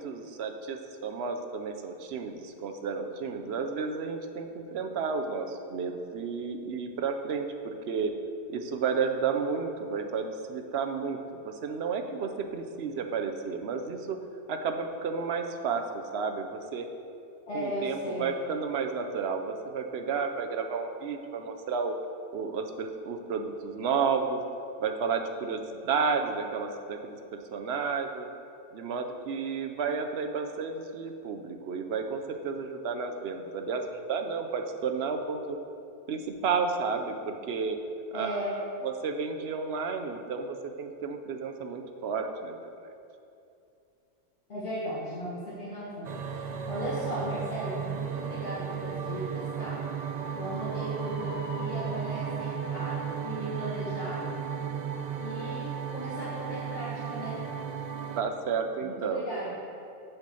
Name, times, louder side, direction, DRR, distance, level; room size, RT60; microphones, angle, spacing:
voice 1, 0.0-8.1 8.5-11.2 11.4-14.2 14.5-16.9 17.5-21.9 22.3-24.4 24.8-28.3 28.7-35.6 36.1-37.8 38.1-42.9 58.2-59.5, right 5 dB, 75° right, 5 dB, 0.9 m, -32 dB
voice 2, 17.5-18.3 38.1-38.6 44.5-46.1 46.7-49.8 50.3-54.2 55.2-57.4 58.8-59.6, equal, 90° left, -10 dB, 1.8 m, -36 dB
sound 1, 46.0-58.2, right 7 dB, 50° right, 0.6 m, -34 dB
Screaming, 50.5-53.5, left 4 dB, 60° left, 1.1 m, -47 dB
5.9 x 5.6 x 6.9 m, 2.6 s
omnidirectional pair, 1.1 m